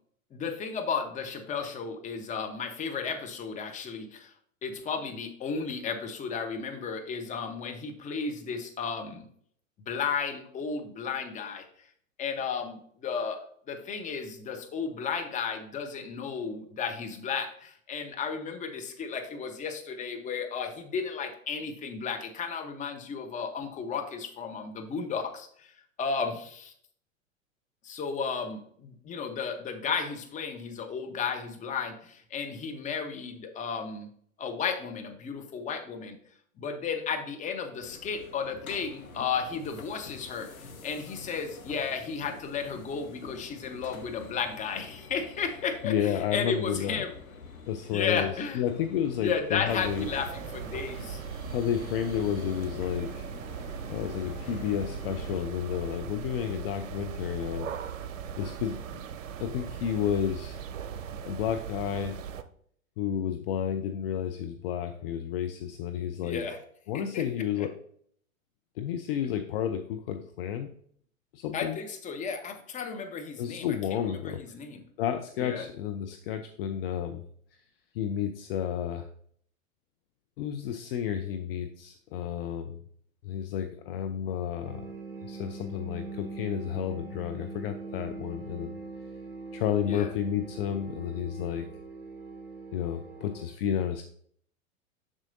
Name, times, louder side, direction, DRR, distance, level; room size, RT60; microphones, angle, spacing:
voice 1, 0.3-4.3 4.6-9.3 9.9-11.6 12.2-13.4 13.7-25.7 26.0-26.7 27.8-34.1 34.4-36.2 36.6-47.1 47.9-48.6 49.2-51.2 66.2-66.6 66.9-67.2 67.6-67.7 71.5-73.8 74.1-74.8 75.4-75.6 89.9-90.1, left 5 dB, 20° left, 5 dB, 0.9 m, -34 dB
sound 1, 37.8-55.4, left 4 dB, 85° left, 0.9 m, -46 dB
voice 2, 45.8-47.0 47.7-50.1 51.5-53.3 53.9-57.7 58.4-59.0 59.4-60.6 61.2-62.2 63.0-66.4 66.9-67.8 68.8-70.7 71.3-71.8 73.4-74.4 75.0-77.2 77.9-79.1 80.4-82.8 83.2-84.9 85.2-88.8 89.5-91.7 92.7-94.1, left 9 dB, 45° left, 8 dB, 0.5 m, -31 dB
sound 2, 49.7-62.4, right 8 dB, 65° right, 0.6 m, -39 dB
sound 3, 84.6-93.5, right 4 dB, 5° right, 2.2 m, -42 dB
7.3 x 6.3 x 2.6 m, 0.62 s
figure-of-eight pair, 95°, 41 cm